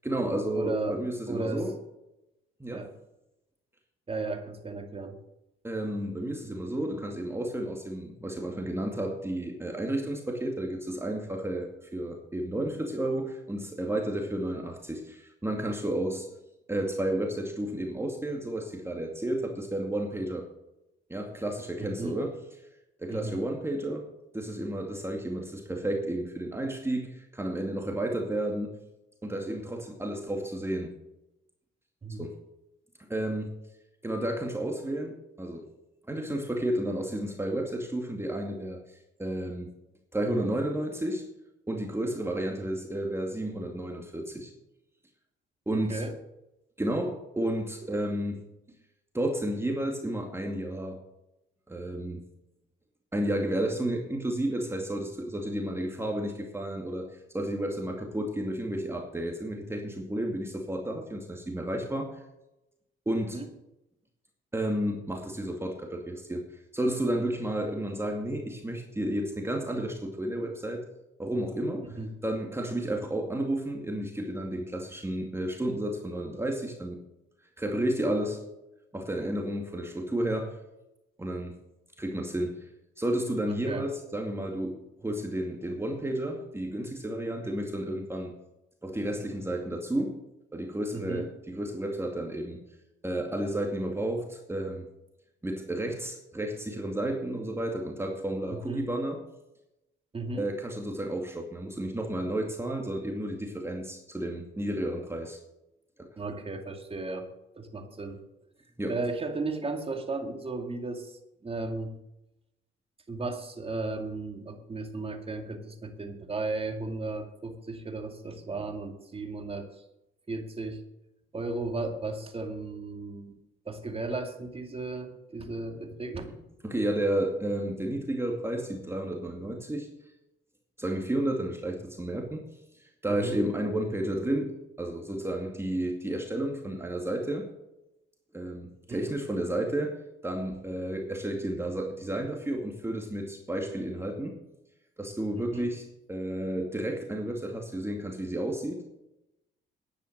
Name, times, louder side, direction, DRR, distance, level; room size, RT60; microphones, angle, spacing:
voice 1, 0.0-1.8 2.6-2.9 5.6-16.3 16.7-20.5 21.1-22.4 23.0-24.1 24.3-28.8 29.2-30.9 32.2-32.4 33.1-33.5 34.0-35.7 36.1-39.7 40.1-41.2 41.7-44.5 45.7-46.0 46.8-48.4 49.1-51.0 51.7-52.2 53.1-62.2 63.1-63.4 64.5-70.8 71.2-77.0 77.6-78.4 78.9-80.6 81.2-81.6 82.0-82.6 83.0-88.3 88.8-90.2 90.5-92.6 93.0-94.8 95.4-99.2 100.3-105.4 106.0-106.1 108.8-109.0 126.6-129.9 130.8-132.4 132.7-137.5 138.3-140.0 140.2-144.4 145.0-148.8, right 1 dB, 10° right, 1 dB, 2.3 m, -32 dB
voice 2, 0.5-1.0 1.3-1.6 2.7-2.9 4.1-5.2 21.8-22.1 23.1-23.4 32.0-32.2 45.7-46.1 63.3-63.5 71.9-72.2 83.5-83.8 90.9-91.3 98.5-98.9 100.1-100.5 106.2-107.3 107.5-108.2 108.9-112.0 113.1-119.7 120.3-120.8 121.3-123.3 123.7-126.5 133.1-133.4 138.9-139.0 145.5-145.7, right 3 dB, 30° right, 5 dB, 2.4 m, -35 dB
10.5 x 10.0 x 6.6 m, 0.90 s
cardioid pair, 90°, 20 cm